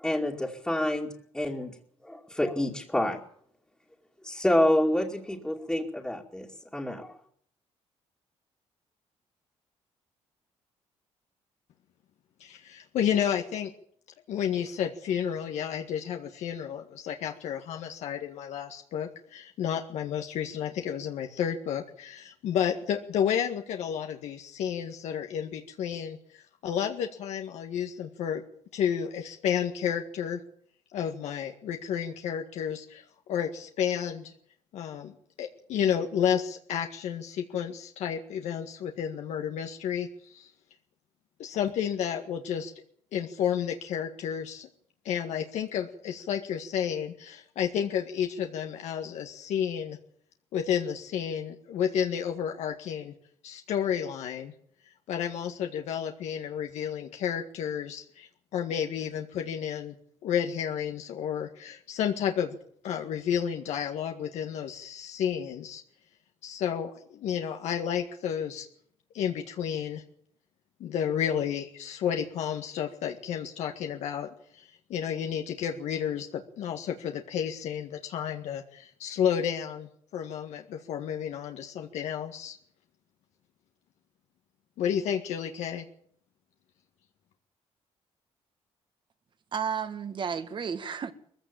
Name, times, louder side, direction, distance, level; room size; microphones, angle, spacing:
voice 1, 0.0-1.7 2.0-3.2 4.2-6.5 6.7-7.1, left 1 dB, 5° left, 2.5 m, -28 dB
voice 2, 12.4-13.7 14.3-28.4 28.7-30.4 30.9-34.3 34.7-40.5 41.4-42.7 43.1-44.7 45.0-50.0 50.5-53.1 53.4-54.5 55.1-60.0 60.2-62.6 62.8-65.8 66.4-68.7 69.1-70.0 70.8-82.6 84.8-85.8, left 8 dB, 80° left, 1.8 m, -31 dB
voice 3, 89.5-91.1, right 7 dB, 45° right, 2.0 m, -32 dB
21.0 x 15.5 x 8.8 m
cardioid pair, 115°, 12 cm